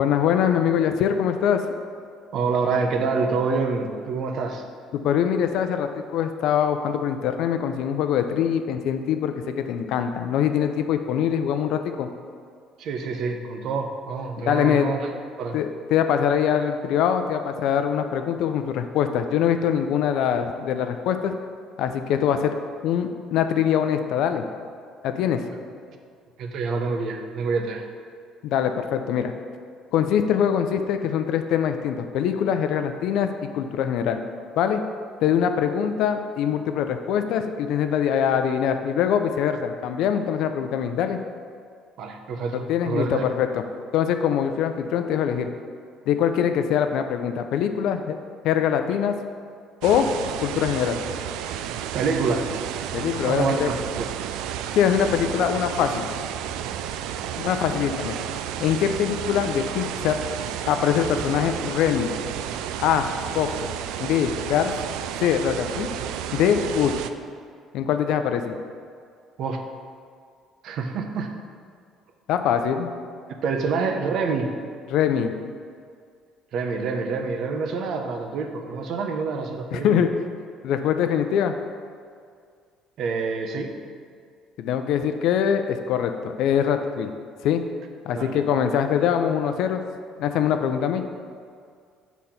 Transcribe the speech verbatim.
Buenas, buenas, mi amigo Yacier, ¿cómo estás? Hola, Brian, ¿qué tal? ¿Todo bien? ¿Tú cómo estás? Super bien, mire, ¿sabes? Hace ratico estaba buscando por internet, me conseguí un juego de trivia y pensé en ti porque sé que te encanta. No sé si tienes tiempo disponible y jugamos un ratico. Sí, sí, sí, con todo. Vamos, Dale, tengo, tengo mire, tiempo te, para... te voy a pasar ahí al privado, te voy a pasar unas preguntas con tus respuestas. Yo no he visto ninguna de las, de las respuestas, así que esto va a ser un- una trivia honesta, dale. ¿La tienes? Esto ya lo tengo aquí, ya, tengo ya tres. Dale, perfecto, mira. Consiste, el juego consiste que son tres temas distintos, películas, jergas latinas y cultura general, ¿vale? Te doy una pregunta y múltiples respuestas y usted intenta adi- adivinar. Y luego viceversa, cambiamos, también una pregunta a mí, dale. Vale, ¿Lo perfecto. tienes? Listo, Acuérdate. perfecto. Entonces, como yo soy el anfitrión, te dejo elegir. ¿De cuál quiere que sea la primera pregunta? ¿Películas, jergas latinas o cultura general? Película. Película, Vamos a obviamente. ver. Tienes una película, una fácil, una facilísima. ¿En qué película de Pixar aparece el personaje Remy? A. Coco. B. Cars. C. Ratatouille. D. Up. ¿En cuál de ellas aparece? Uf, Está fácil. el personaje Remy. Remy. Remy, Remy, Remy. Remy me suena a Ratatouille, porque no me suena a ninguna de las otras películas. Respuesta definitiva. Eh, sí. Te tengo que decir que es correcto. Es Ratatouille. ¿Sí? Así que comenzaste ya, vamos uno cero. Hazme una pregunta a mí.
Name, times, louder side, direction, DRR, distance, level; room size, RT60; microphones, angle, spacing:
voice 1, 0.0-1.7 4.9-12.1 14.4-14.9 15.5-21.3 21.8-22.6 22.8-24.4 25.0-25.4 28.4-29.3 29.9-34.2 34.6-34.8 35.2-41.2 42.7-43.6 43.9-45.5 46.1-48.2 48.4-49.1 49.8-50.1 50.4-51.0 52.9-53.7 54.7-56.1 57.4-58.2 58.6-60.2 60.7-62.1 62.8-63.1 63.3-63.7 64.0-64.7 65.2-65.9 66.3-67.0 67.7-68.5 72.3-72.9 74.9-75.3 79.7-80.1 80.6-81.6 84.6-86.1 86.4-87.1 87.4-87.6 88.0-89.8 90.2-91.0, left 8 dB, 70° left, 7 dB, 0.5 m, -23 dB
voice 2, 2.3-4.6 12.8-15.1 15.4-15.6 26.4-27.8 42.0-43.2 51.9-52.5 53.2-53.8 57.2-57.4 69.4-69.6 70.6-71.3 73.4-74.5 76.5-80.0 83.0-83.7 88.1-88.5, right 4 dB, 60° right, 4 dB, 0.7 m, -27 dB
sound 1, 49.8-67.1, right 10 dB, 85° right, 0.3 m, -32 dB
6.6 x 4.1 x 5.7 m, 2.2 s
cardioid pair, 140°, 0 cm